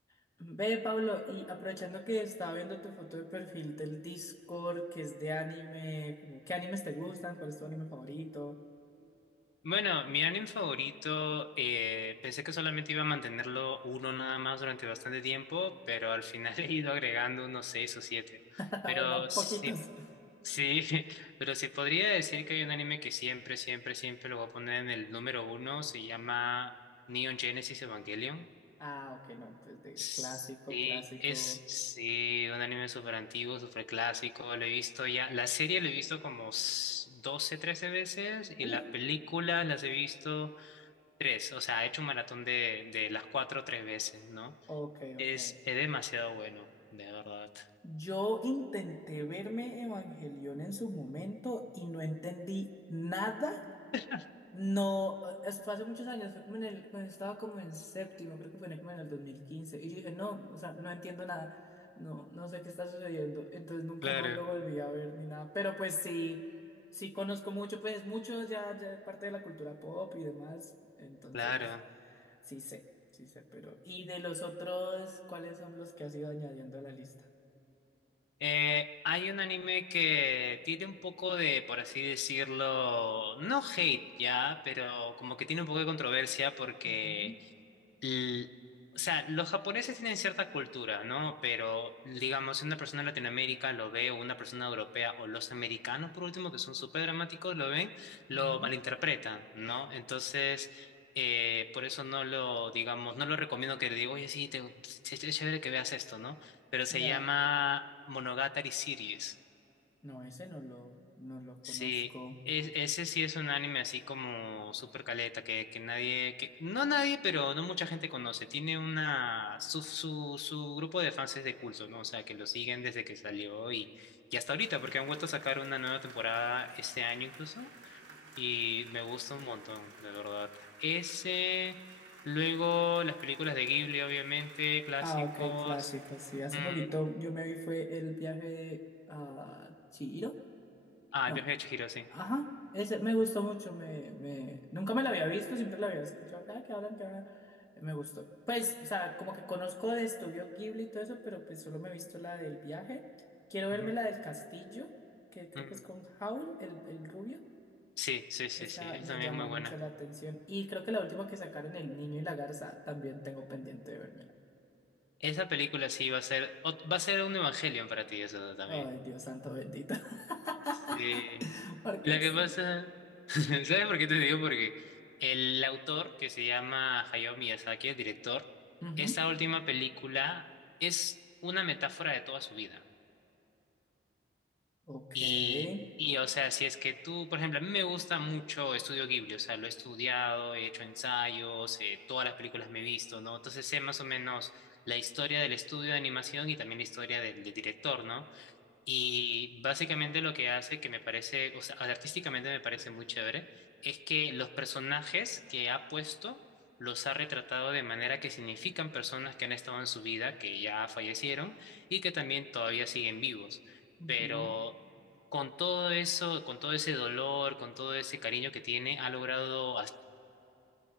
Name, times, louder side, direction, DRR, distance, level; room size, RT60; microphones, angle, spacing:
voice 1, 0.4-8.6 18.6-20.1 28.8-31.6 38.6-38.8 44.7-45.5 47.8-53.6 54.5-66.4 66.9-70.6 71.0-71.6 72.2-72.8 73.2-77.1 86.8-87.3 98.3-98.7 106.9-107.2 110.0-112.4 135.0-138.8 139.1-140.4 141.3-141.4 142.1-142.5 142.7-153.0 153.5-154.9 155.3-157.4 158.6-164.3 168.7-172.4 178.8-179.2 184.9-185.9 214.0-214.6, left 1 dB, 15° left, 3 dB, 0.7 m, -39 dB
voice 2, 9.6-18.2 18.5-18.6 18.9-19.7 20.4-26.7 27.1-28.4 30.0-40.9 41.2-44.5 45.2-46.7 46.9-47.7 53.9-54.2 64.0-64.4 71.3-71.8 78.4-87.3 88.0-88.5 88.9-109.4 111.6-112.1 112.5-128.0 128.4-130.5 130.8-131.7 132.3-135.1 135.4-135.9 136.5-136.9 141.1-142.1 153.8-153.9 155.5-155.8 158.0-159.7 165.2-168.9 171.0-171.7 172.0-172.9 173.3-174.9 175.2-178.4 179.0-180.4 180.8-181.1 181.4-182.8 185.1-185.7 186.0-198.5 198.9-203.4 203.8-206.4 206.8-213.8 214.1-214.7 215.3-219.9, left 7 dB, 70° left, 9 dB, 0.4 m, -35 dB
sound 1, 124.6-136.4, right 3 dB, 80° right, 1.6 m, -54 dB
25.0 x 24.0 x 2.3 m, 2.9 s
head